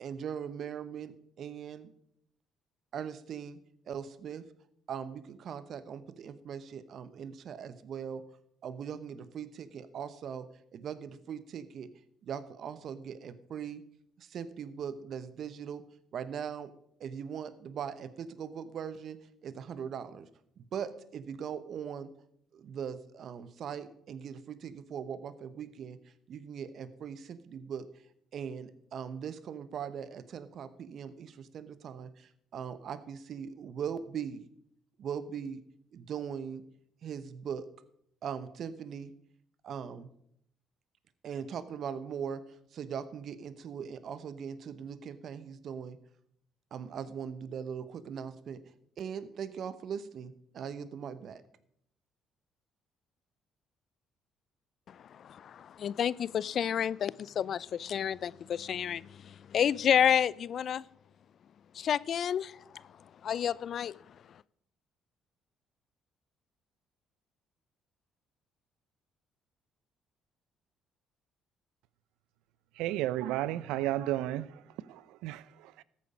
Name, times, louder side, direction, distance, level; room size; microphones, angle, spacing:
voice 1, 0.0-1.9 2.9-3.6 3.9-4.5 4.9-8.2 8.6-10.5 10.7-11.9 12.2-13.8 14.2-15.8 16.1-16.7 17.0-20.3 20.6-22.1 22.5-27.9 28.3-34.4 35.0-35.6 35.9-36.6 37.0-37.7 38.2-39.1 39.6-40.1 41.2-46.0 46.7-48.6 49.0-51.4, right 7 dB, 60° right, 1.0 m, -40 dB
voice 2, 54.9-60.9 61.7-62.6 63.2-64.0, left 9 dB, 55° left, 0.4 m, -30 dB
voice 3, 72.8-74.6 74.9-75.8, right 14 dB, 75° right, 0.5 m, -33 dB
14.0 x 8.5 x 5.1 m
hypercardioid pair, 55°, 0 cm